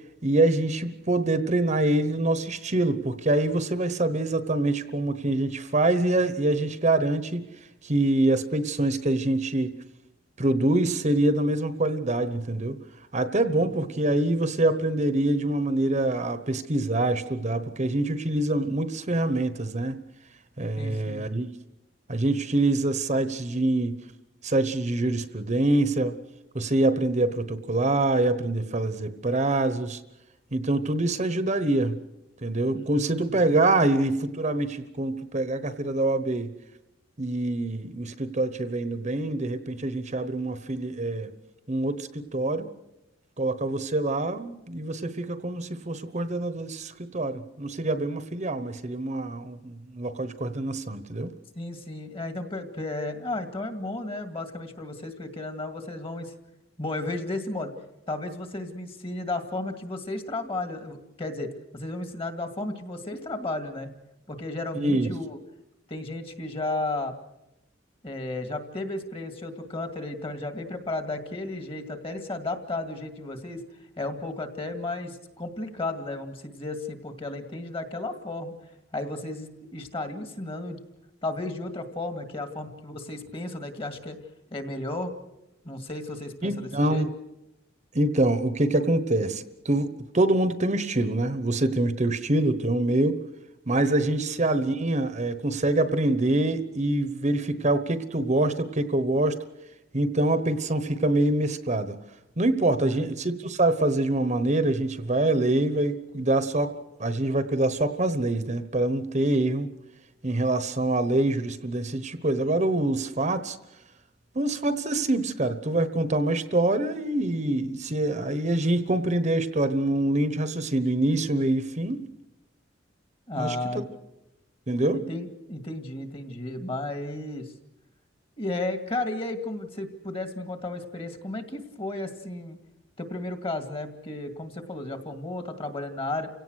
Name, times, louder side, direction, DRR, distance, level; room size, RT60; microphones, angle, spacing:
voice 1, 0.2-7.4 7.8-9.7 10.4-12.8 13.1-20.0 20.6-21.5 22.1-24.0 24.4-26.1 26.5-30.0 30.5-31.9 32.4-36.5 37.2-41.3 41.7-42.7 43.4-51.3 64.7-65.1 86.4-87.1 87.9-93.2 93.7-99.4 99.9-102.0 102.4-106.7 107.0-109.7 110.2-113.6 114.3-122.0 123.4-123.8 124.7-125.1, right 2 dB, 40° right, 11 dB, 1.1 m, -25 dB
voice 2, 20.8-21.2 32.7-33.3 51.6-56.3 56.8-57.7 58.1-63.9 64.3-65.4 65.9-67.1 68.0-73.6 74.0-78.5 78.9-80.8 81.2-84.2 84.5-85.1 85.6-87.1 93.9-94.2 102.7-103.1 123.3-123.8 124.9-127.5 128.4-132.6 133.0-136.3, left 2 dB, 30° left, 7 dB, 2.2 m, -33 dB
30.0 x 17.5 x 6.5 m, 0.92 s
head